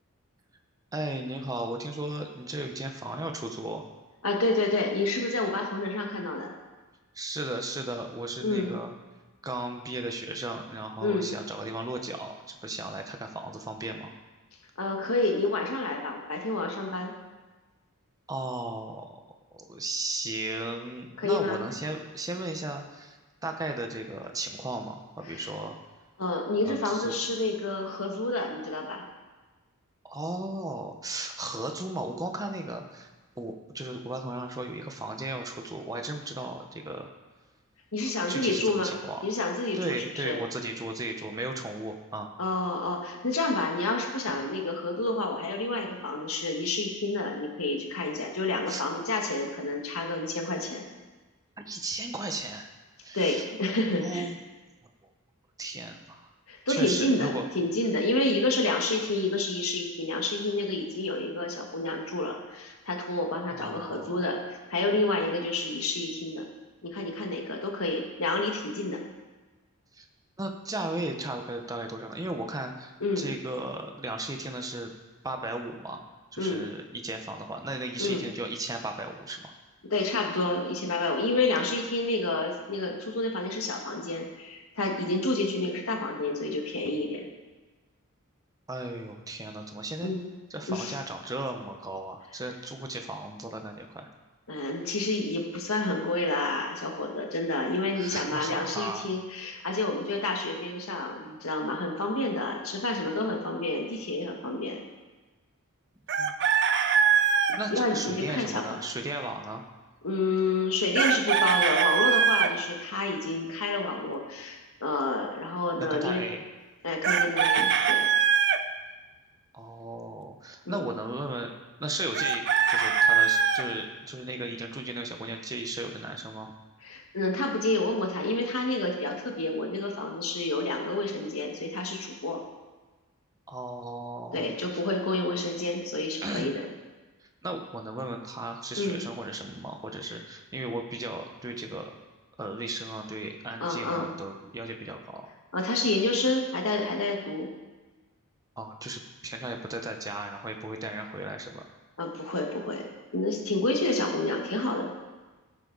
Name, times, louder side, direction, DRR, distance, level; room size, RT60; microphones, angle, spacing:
voice 1, 0.9-3.9 7.1-8.9 9.4-12.4 12.6-14.1 18.3-19.2 19.5-25.8 26.6-27.3 30.0-33.1 33.4-37.1 38.0-39.3 39.7-42.3 48.7-48.8 51.6-52.7 53.0-53.5 54.0-54.4 55.6-56.3 56.7-57.5 63.5-64.2 69.9-70.1 70.4-74.9 75.2-76.0 76.3-79.5 88.7-90.1 90.5-94.1 97.9-99.1 106.2-106.4 107.6-109.6 115.9-116.4 119.5-121.5 121.8-126.5 133.5-134.8 136.2-136.5 137.2-141.9 142.4-145.2 148.6-151.6, right 2 dB, 15° right, 4 dB, 1.0 m, -36 dB
voice 2, 4.2-6.5 8.4-8.7 11.0-11.3 14.8-17.1 21.2-21.6 26.2-29.0 37.9-39.0 39.2-40.4 42.4-50.8 53.1-54.3 56.5-66.5 66.8-69.0 73.0-73.3 76.4-76.6 78.0-78.3 79.9-87.3 90.0-90.3 90.7-91.0 94.5-104.8 107.5-108.6 110.0-116.2 116.8-118.1 120.7-120.9 126.8-132.4 134.3-136.5 138.8-139.0 143.6-144.1 145.5-147.5 152.0-154.9, left 2 dB, 75° left, 2 dB, 1.7 m, -29 dB
Chicken rooster, 106.1-107.6 111.0-112.5 117.0-118.6 122.1-123.6, right 7 dB, 55° right, 0.6 m, -22 dB
16.0 x 8.4 x 4.1 m, 1.2 s
head